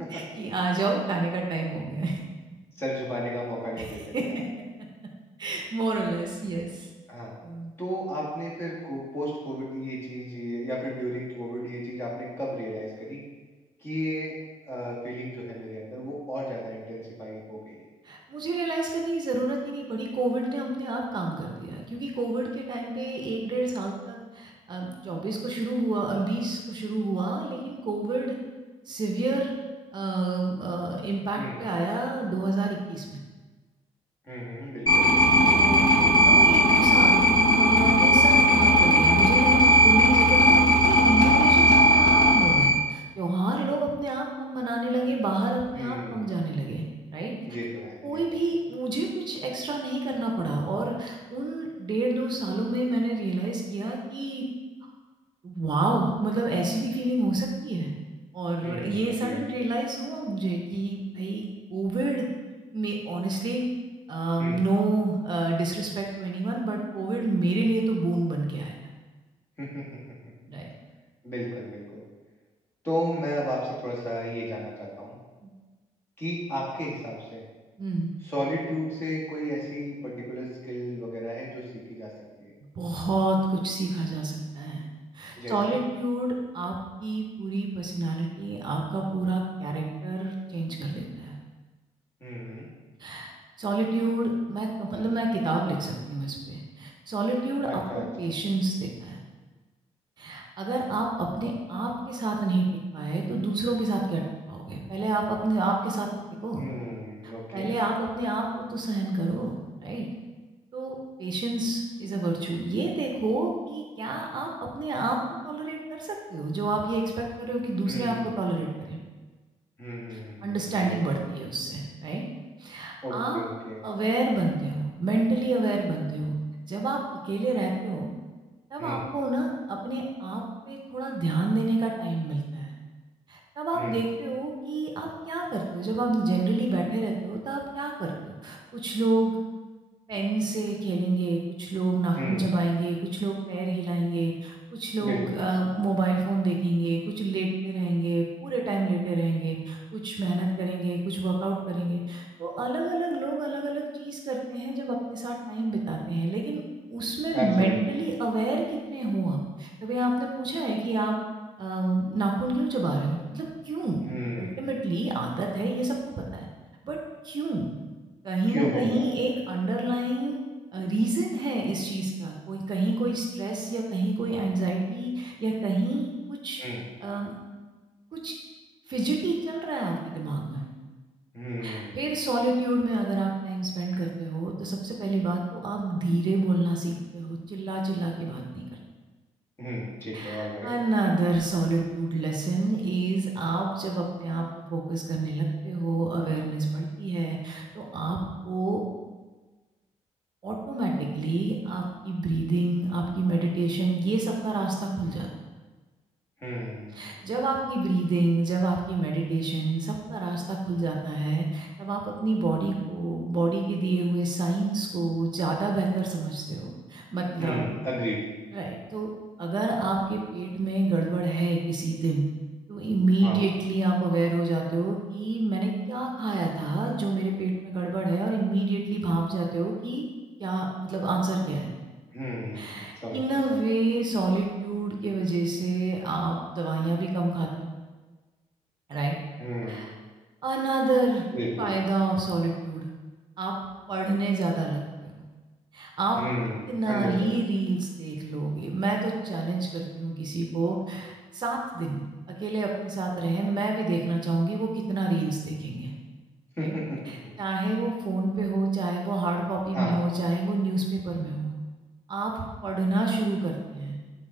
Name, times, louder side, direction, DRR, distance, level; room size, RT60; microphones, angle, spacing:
voice 1, 0.1-2.2 3.8-3.9 4.1-4.4 5.4-6.9 7.4-7.7 18.0-28.4 28.9-29.5 29.9-33.2 35.5-35.8 36.2-46.8 47.1-47.4 48.0-54.4 54.8-54.9 55.4-57.9 58.3-61.4 61.7-62.3 62.7-63.7 64.1-68.7 70.5-70.7 75.4-75.5 77.8-78.1 82.8-84.8 85.1-91.4 93.0-93.3 93.6-99.2 100.2-102.7 102.9-104.2 104.5-106.1 106.4-106.6 107.2-110.1 110.7-115.2 115.4-119.0 120.1-122.2 122.6-123.4 123.8-126.3 126.7-127.0 127.2-128.1 128.7-132.7 133.3-139.3 140.1-156.6 156.9-161.2 161.6-164.0 164.4-166.0 166.3-166.5 166.8-167.0 167.2-167.7 168.2-170.4 170.7-176.6 177.0-177.4 178.1-178.3 178.9-180.7 181.6-188.6 190.1-198.2 198.4-198.8 200.4-205.3 207.0-217.7 218.5-219.1 219.4-222.3 222.7-230.0 230.4-231.7 232.6-237.7 238.9-239.1 239.6-239.9 240.4-241.3 241.6-242.9 243.4-243.5 243.9-245.3 245.7-246.2 246.7-255.9 256.6-256.8 257.1-261.5 262.1-264.0, right 2 dB, 40° right, 2 dB, 0.7 m, -28 dB
voice 2, 2.8-4.4 7.1-7.3 7.8-13.2 13.8-14.3 14.7-17.9 31.3-31.6 34.2-35.1 45.7-46.5 47.5-48.5 58.6-59.5 64.4-64.6 69.6-69.8 71.2-72.0 72.8-75.2 76.2-77.4 78.2-81.6 81.9-82.1 82.4-82.5 85.4-85.8 92.2-92.7 97.7-98.3 106.5-107.7 117.9-118.4 119.8-121.0 123.0-123.8 128.8-129.0 133.7-134.0 142.1-142.4 145.0-145.4 157.3-157.8 164.0-164.7 168.5-169.1 176.6-176.9 181.3-182.3 189.6-190.7 206.4-207.2 217.4-218.2 223.2-223.4 232.1-233.6 239.4-239.9 241.3-241.7 246.1-247.3 256.5-257.0 259.7-259.9, equal, 20° left, -5 dB, 1.7 m, -34 dB
sound 1, 34.9-42.7, equal, 35° left, 0.9 m, -18 dB
8.4 x 4.1 x 3.8 m, 1.3 s
cardioid pair, 170°, 12 cm